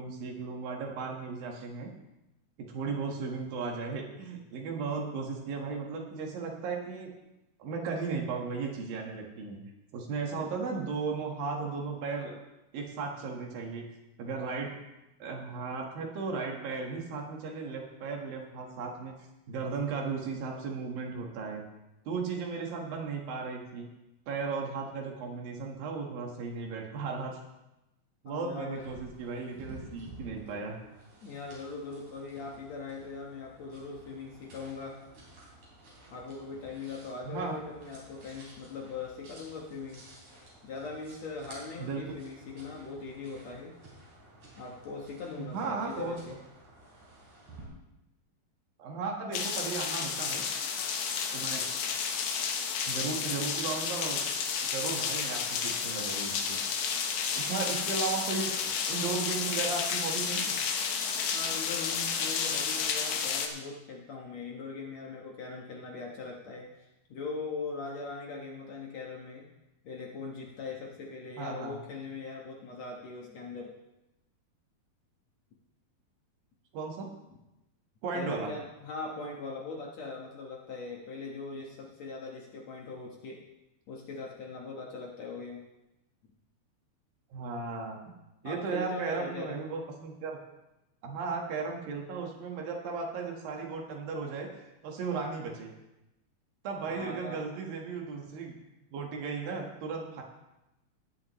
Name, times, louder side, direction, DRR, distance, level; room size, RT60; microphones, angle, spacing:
voice 1, 0.0-1.9 2.6-7.1 7.6-9.6 9.9-12.4 12.7-13.9 14.2-14.8 15.2-19.1 19.5-21.6 22.1-23.9 24.3-27.4 28.2-30.8 37.2-37.6 41.8-42.0 45.4-46.2 48.8-50.4 51.3-51.7 52.9-54.2 54.7-56.6 57.4-60.6 71.4-71.8 76.7-77.1 78.0-78.5 87.3-88.0 88.4-90.4 91.0-94.5 94.8-95.7 96.6-98.5 98.9-100.2, right 4 dB, 75° right, 1 dB, 3.2 m, -35 dB
voice 2, 28.3-28.9 31.2-35.0 36.1-40.1 40.6-43.7 44.6-46.4 53.0-53.1 61.3-69.5 69.8-73.7 78.1-83.4 83.9-85.7 88.4-89.6 96.9-97.4, left 4 dB, 60° left, -1 dB, 2.1 m, -41 dB
sound 1, 28.7-47.7, right 1 dB, 55° right, 4.8 m, -53 dB
sound 2, 49.3-63.5, left 6 dB, 90° left, 3.0 m, -31 dB
17.5 x 10.5 x 3.1 m, 0.95 s
omnidirectional pair, 4.2 m